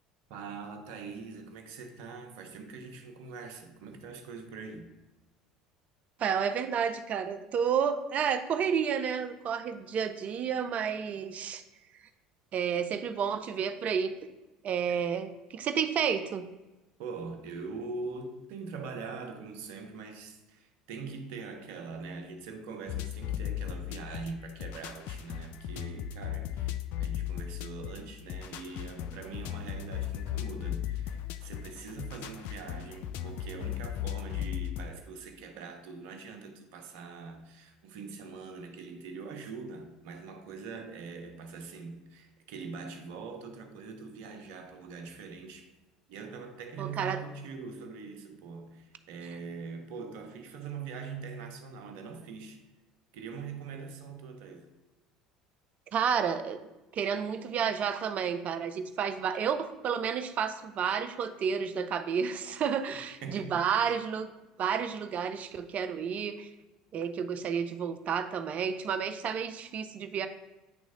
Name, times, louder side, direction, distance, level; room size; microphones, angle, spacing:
voice 1, 0.3-4.9 14.9-15.0 17.0-45.7 46.1-52.6 53.1-54.7 63.2-63.6, right 4 dB, 70° right, 0.8 m, -43 dB
voice 2, 6.2-11.6 12.5-14.1 14.6-16.4 46.8-47.2 55.9-56.6 56.9-64.3 64.6-66.5 66.9-70.3, right 7 dB, 45° right, 0.5 m, -31 dB
sound 1, 22.9-34.9, left 11 dB, 60° left, 0.4 m, -37 dB
8.9 x 3.1 x 3.7 m
hypercardioid pair, 75°, 3 cm